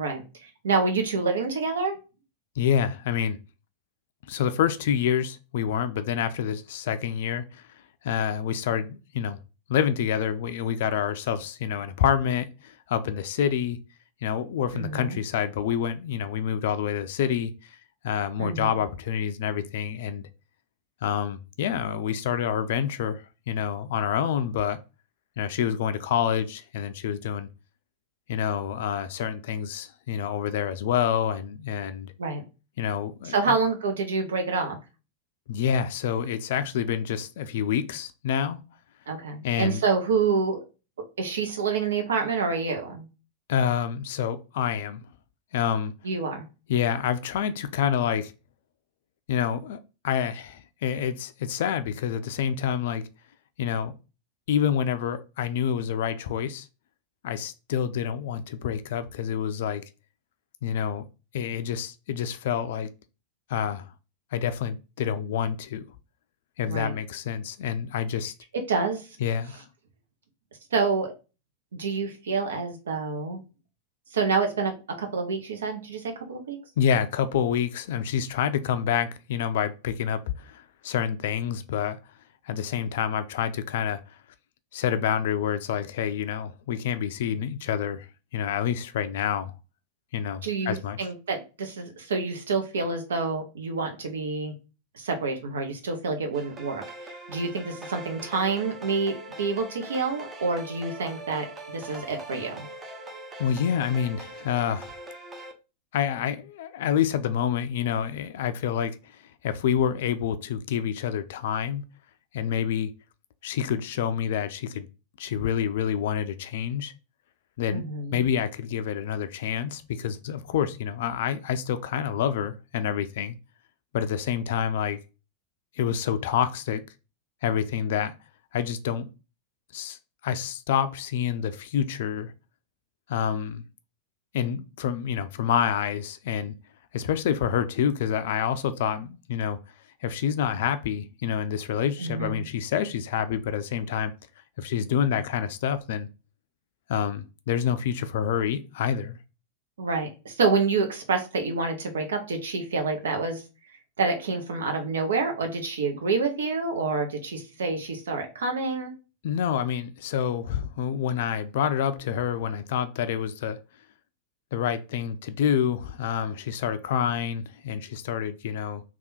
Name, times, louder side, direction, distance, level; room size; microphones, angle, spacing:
voice 1, 0.0-2.0 14.7-15.2 18.4-18.7 32.2-32.4 33.2-34.8 39.1-40.6 41.2-43.1 46.0-46.5 66.6-67.0 68.7-69.1 70.7-71.1 71.7-73.4 74.1-76.6 90.4-94.5 94.9-102.7 117.7-118.3 142.0-142.5 149.8-153.4 154.0-158.9, right 4 dB, 65° right, 0.8 m, -28 dB
voice 2, 2.6-3.4 4.3-7.7 8.0-9.4 9.7-13.8 14.2-17.8 18.0-20.2 21.0-24.8 25.4-27.5 28.3-32.1 32.8-33.6 35.5-38.6 39.4-39.8 43.5-45.0 45.5-45.9 46.7-48.3 49.3-53.1 53.6-53.9 54.5-56.7 57.2-59.8 60.6-61.1 61.3-62.9 63.5-63.9 64.3-65.9 66.6-68.3 69.2-69.7 76.8-82.0 82.5-84.0 84.7-88.1 88.3-89.5 90.1-91.0 103.4-104.9 105.9-109.0 109.4-111.8 112.3-112.9 113.4-114.9 115.2-116.9 117.6-117.8 118.1-123.4 123.9-125.0 125.8-126.8 127.4-128.1 128.5-129.1 129.7-132.3 133.1-133.6 134.3-136.5 136.9-139.6 140.0-144.1 144.6-146.1 146.9-149.2 159.2-163.6 164.5-168.8, left 9 dB, 55° left, 0.4 m, -27 dB
keys a minor, 96.3-105.5, right 2 dB, 20° right, 0.7 m, -42 dB
3.5 x 2.4 x 4.1 m
figure-of-eight pair, 90°, 0 cm